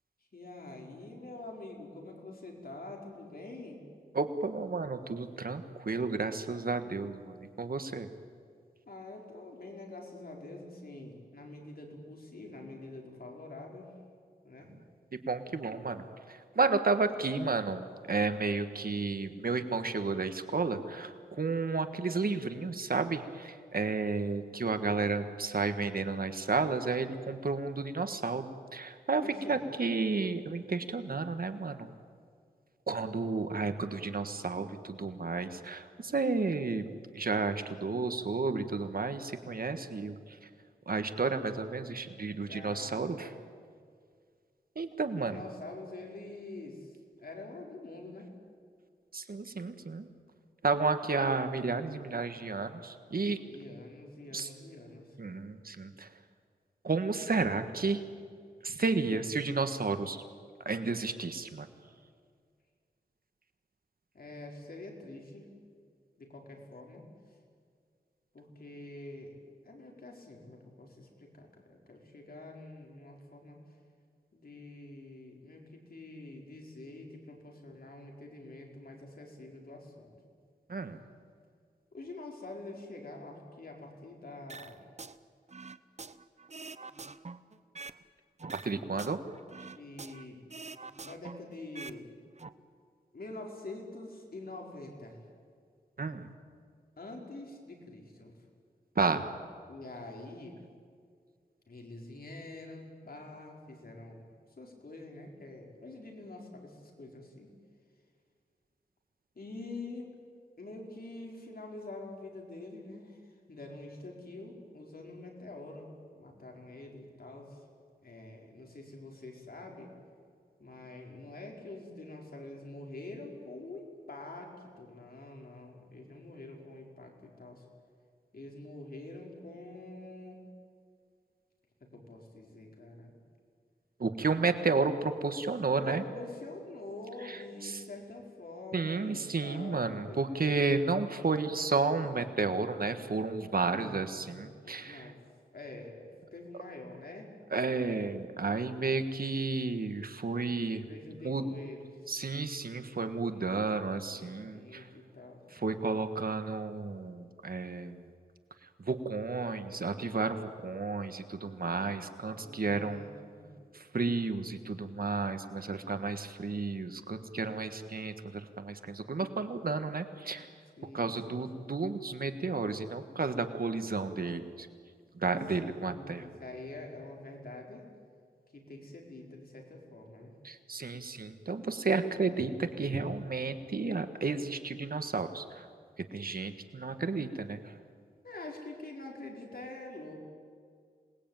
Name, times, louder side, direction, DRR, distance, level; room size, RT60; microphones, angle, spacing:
voice 1, 0.3-3.8 8.9-13.9 14.4-14.7 29.2-29.6 42.3-43.4 45.1-48.3 53.5-55.2 64.1-65.5 66.2-67.4 68.3-69.3 69.6-73.6 74.3-80.1 81.9-84.8 89.7-90.4 90.8-92.1 93.1-95.2 97.0-98.3 99.7-100.6 101.7-104.2 104.6-107.5 109.3-110.1 110.6-117.6 118.0-119.9 120.6-127.7 128.3-130.4 131.9-133.1 135.4-135.5 135.8-140.5 143.6-145.2 145.5-147.3 147.6-148.0 150.3-150.4 150.9-152.1 153.3-153.6 153.9-155.4 162.3-163.5 170.8-171.7 175.7-177.8 178.5-180.3 188.2-190.1, left 2 dB, 65° left, 1 dB, 5.0 m, -46 dB
voice 2, 4.1-8.1 15.3-29.2 29.5-31.9 32.9-36.9 37.1-40.4 40.9-43.3 44.7-45.4 49.1-50.1 50.6-53.4 54.3-54.5 55.2-56.1 56.8-58.0 58.6-60.2 60.6-61.7 80.7-81.0 88.5-89.2 96.0-96.3 98.9-99.3 134.0-136.0 137.2-137.8 138.7-145.1 147.5-150.8 151.2-151.4 152.1-154.9 155.5-158.0 158.8-163.1 163.7-170.5 170.9-174.7 175.1-176.3 180.4-185.7 186.1-187.7, right 4 dB, 60° right, 9 dB, 1.6 m, -32 dB
sound 1, 84.5-85.2 85.5-88.0 88.4-90.2 90.5-92.0 92.3-92.5, right 4 dB, 40° right, 0.9 m, -45 dB
26.5 x 20.0 x 9.1 m, 2.1 s
wide cardioid pair, 80°, 17 cm